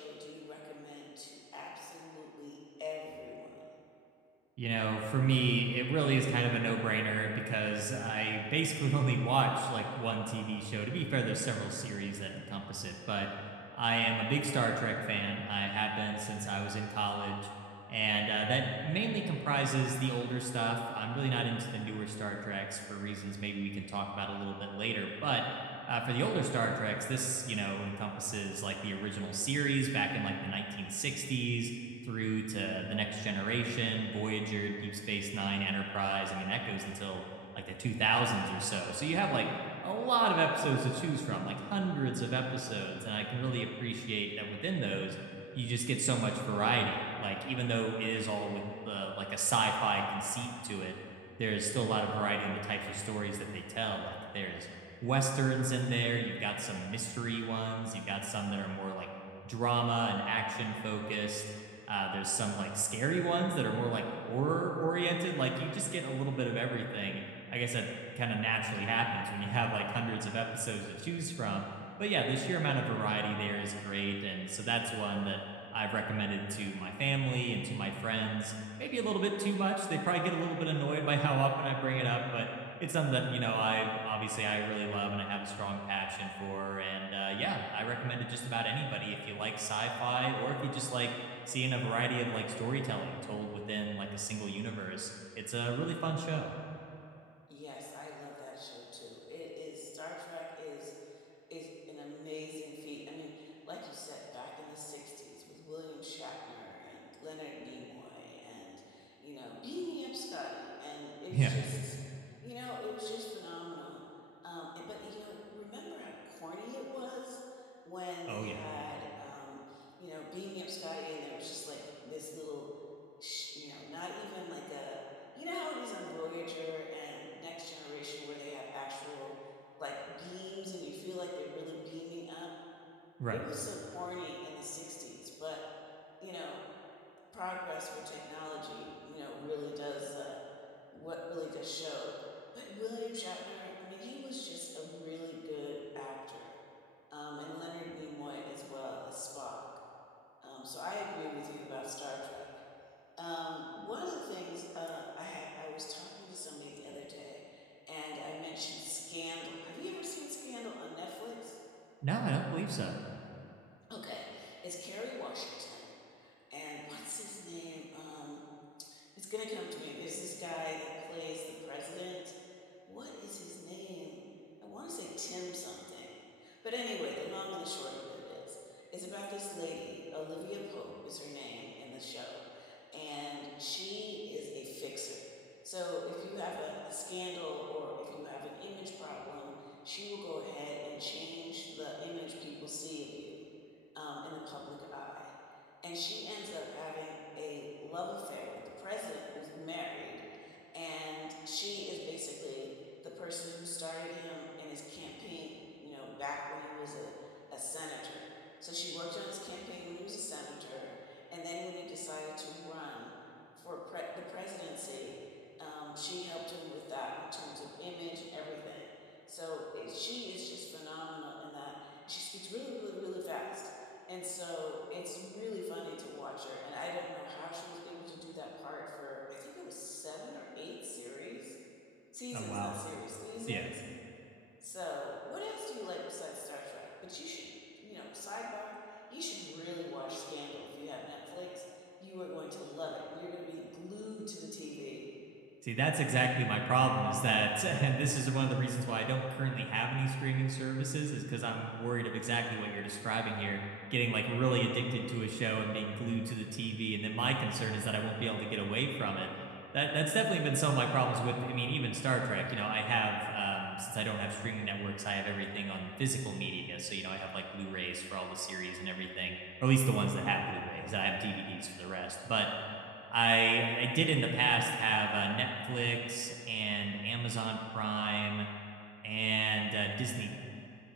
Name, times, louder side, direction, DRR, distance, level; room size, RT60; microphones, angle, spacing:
voice 1, 0.0-3.6 97.5-112.0 112.4-114.0 114.4-122.7 123.2-125.0 125.3-129.5 129.8-132.5 133.3-135.6 136.2-136.6 137.3-140.4 140.9-142.1 142.5-146.5 147.1-149.6 150.4-152.6 153.2-161.6 163.9-165.9 166.2-168.4 168.9-172.3 172.6-174.2 174.6-176.1 176.4-185.3 185.6-193.4 193.9-202.7 203.0-213.1 213.6-231.6 232.1-233.8 234.6-237.5 237.8-245.1, left 2 dB, 25° left, -3 dB, 1.3 m, -44 dB
voice 2, 4.6-13.3 13.7-17.5 17.9-25.4 25.9-31.7 32.0-37.2 37.6-39.5 39.8-45.2 45.5-50.9 51.4-54.7 55.0-59.1 59.4-61.4 61.9-67.2 67.5-67.9 68.2-71.7 72.0-75.4 75.7-78.5 78.8-82.5 82.8-91.1 91.5-95.1 95.4-96.5 111.3-111.6 118.3-118.6 133.2-133.4 162.0-163.0 232.3-232.7 233.5-233.7 245.6-253.6 253.9-259.3 259.7-272.5 273.1-278.5 279.0-280.3, right 5 dB, 50° right, 4 dB, 0.5 m, -33 dB
8.6 x 3.8 x 4.8 m, 2.7 s
cardioid pair, 110°, 17 cm